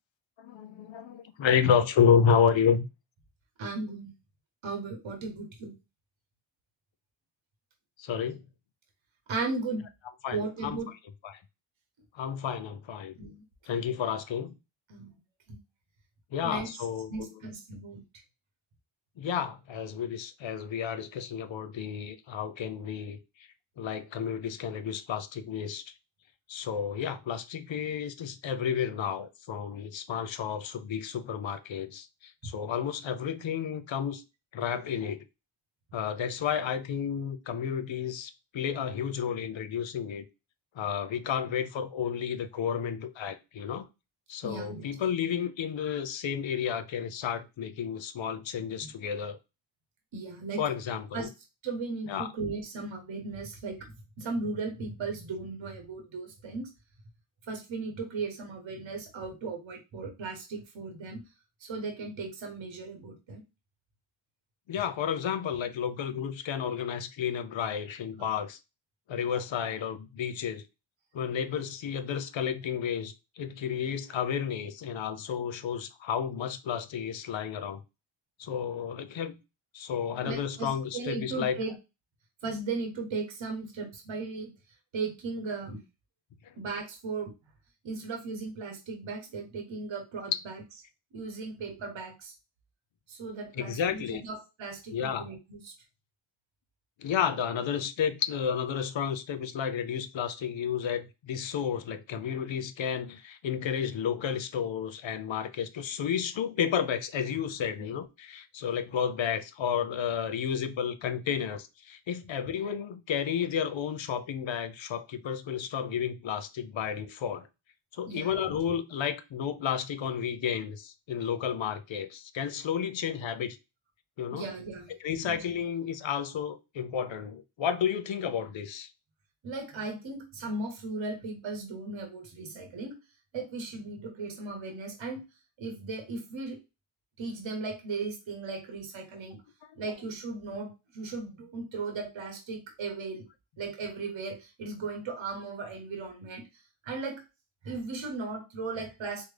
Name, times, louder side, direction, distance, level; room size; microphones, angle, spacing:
voice 1, 0.4-2.9 8.0-8.4 10.2-10.8 11.2-11.4 12.1-13.2 13.7-14.5 16.3-17.3 19.2-23.2 23.8-25.8 26.5-34.2 34.5-35.2 35.9-40.2 40.8-43.9 44.3-49.4 50.6-51.3 52.1-52.3 64.7-68.6 69.1-70.6 71.1-77.8 78.4-79.4 79.7-81.6 93.5-94.2 94.9-95.3 97.0-117.5 118.0-123.6 124.2-124.5 124.9-128.9 139.2-139.3 139.7-139.8, left 7 dB, 65° left, 0.6 m, -31 dB
voice 2, 3.6-4.1 4.6-5.7 9.3-9.8 10.3-10.9 13.2-13.4 13.7-13.9 14.9-15.1 15.5-15.6 16.4-16.7 17.1-18.0 44.4-44.9 48.8-48.9 50.1-50.6 51.1-51.3 51.6-53.7 54.2-56.7 57.5-61.2 61.6-63.4 68.2-68.3 80.2-81.7 82.4-84.5 84.9-85.8 86.6-87.3 87.8-90.6 91.1-92.3 93.1-95.7 107.8-107.9 118.1-118.5 124.3-124.8 125.2-125.4 129.4-133.0 133.3-135.2 135.6-136.6 137.2-139.4 139.8-143.2 143.6-146.4 146.8-147.2 147.6-149.3, right 3 dB, 70° right, 1.0 m, -36 dB
3.7 x 2.1 x 3.2 m
cardioid pair, 65°, 49 cm